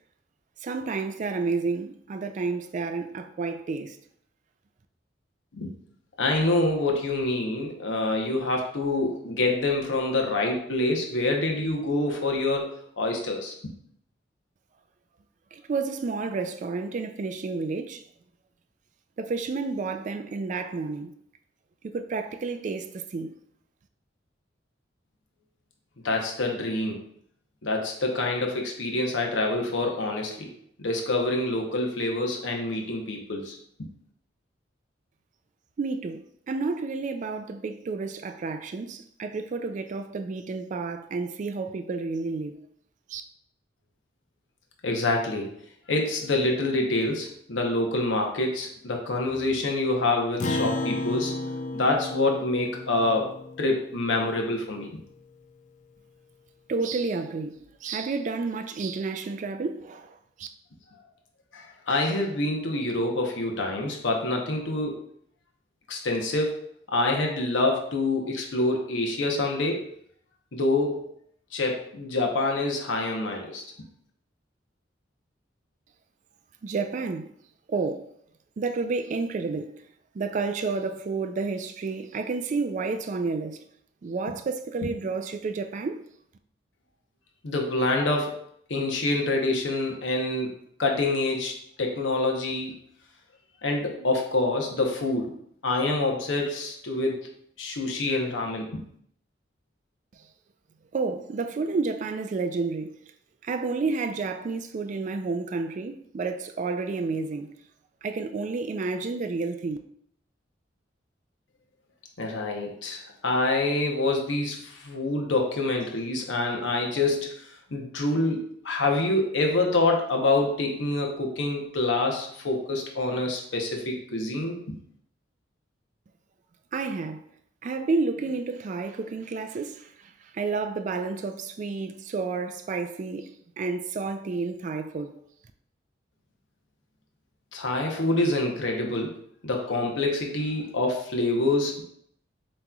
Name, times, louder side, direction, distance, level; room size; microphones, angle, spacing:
voice 1, 0.6-4.0 15.5-18.0 19.2-21.1 21.8-23.4 35.8-42.6 43.1-43.2 56.7-60.5 76.6-77.3 77.7-78.1 78.6-79.8 80.1-83.6 84.0-86.0 100.9-103.0 103.4-107.5 108.0-109.8 126.7-127.2 127.6-135.2, right 4 dB, 40° right, 0.3 m, -30 dB
voice 2, 6.2-13.7 26.0-27.0 27.6-30.5 30.8-33.9 44.8-45.5 45.9-51.3 51.7-53.3 53.6-55.0 61.5-65.0 65.9-66.6 66.9-69.9 70.5-71.1 71.5-73.6 84.8-84.9 87.4-88.4 88.7-90.5 90.8-92.7 93.6-95.3 95.6-97.3 97.6-98.8 112.2-124.8 137.5-139.2 139.4-141.8, left 2 dB, 85° left, 0.9 m, -26 dB
Acoustic guitar, 50.4-55.1, left 2 dB, 40° left, 0.5 m, -33 dB
7.4 x 3.0 x 2.3 m
head